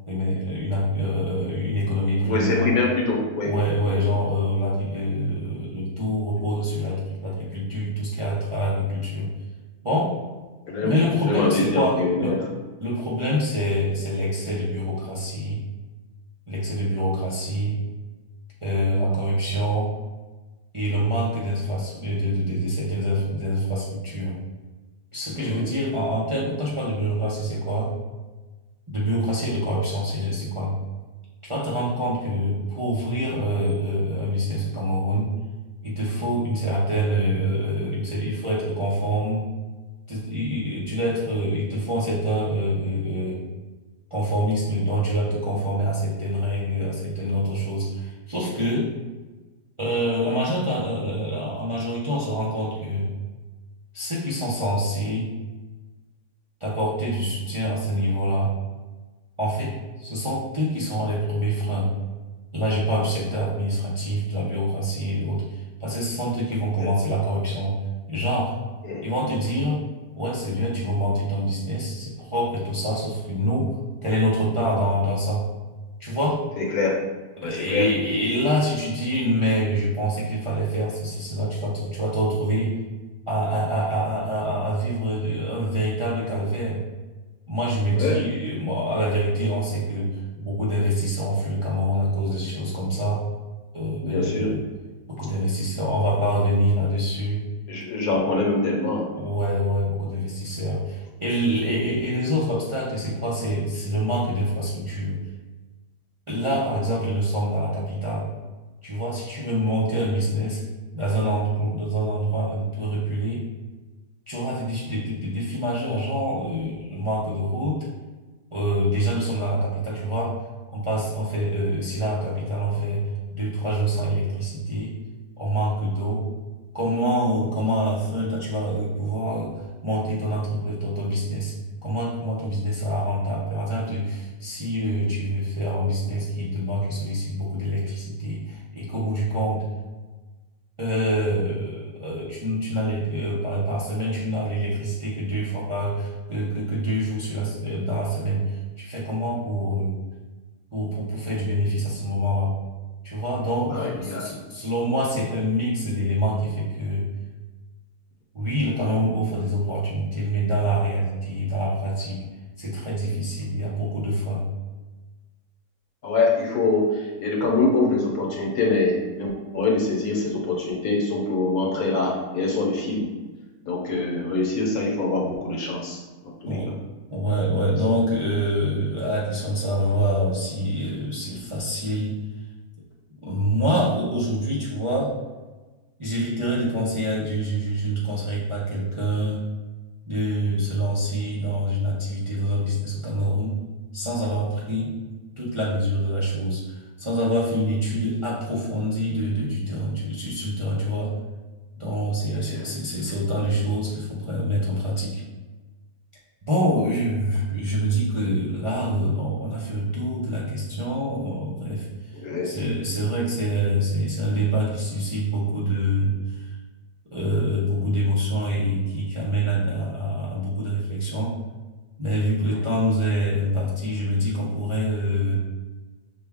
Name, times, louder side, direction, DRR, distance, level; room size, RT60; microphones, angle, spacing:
voice 1, 0.1-2.7 3.4-9.3 9.8-10.2 10.8-12.4 12.8-15.6 16.5-17.8 18.6-19.9 20.7-24.4 25.1-27.9 28.9-30.8 31.4-35.3 35.8-39.5 40.1-43.5 44.1-48.9 49.8-53.1 53.9-55.3 56.6-58.5 59.4-61.9 62.5-67.8 68.1-68.6 69.0-69.8 70.2-75.5 76.0-76.4 77.4-82.7 83.3-86.8 87.5-93.3 93.7-94.6 95.1-97.4 98.1-98.2 99.2-105.2 106.3-108.3 108.8-110.6 110.9-113.4 114.3-117.9 118.5-120.4 120.7-124.9 125.4-126.3 126.7-131.6 131.8-139.6 140.8-150.1 150.7-152.6 153.0-157.1 158.3-162.2 162.6-164.5 176.5-176.8 177.1-182.1 183.2-185.1 186.0-189.4 190.1-193.6 193.9-194.9 195.4-201.1 201.8-205.2 206.5-211.9 212.4-216.5 217.1-221.4 222.0-225.3, equal, 50° right, -7 dB, 0.3 m, -25 dB
voice 2, 2.2-3.5 3.8-4.0 10.7-10.9 11.2-12.4 25.3-25.6 66.7-66.9 68.8-69.0 76.6-77.0 77.4-77.9 87.9-88.2 94.0-94.5 97.7-99.2 153.7-154.2 166.0-173.1 173.7-176.6 202.3-202.7 212.1-212.5 222.4-222.6, left 3 dB, 65° left, -1 dB, 1.2 m, -24 dB
6.0 x 2.3 x 3.4 m, 1.2 s
omnidirectional pair, 1.7 m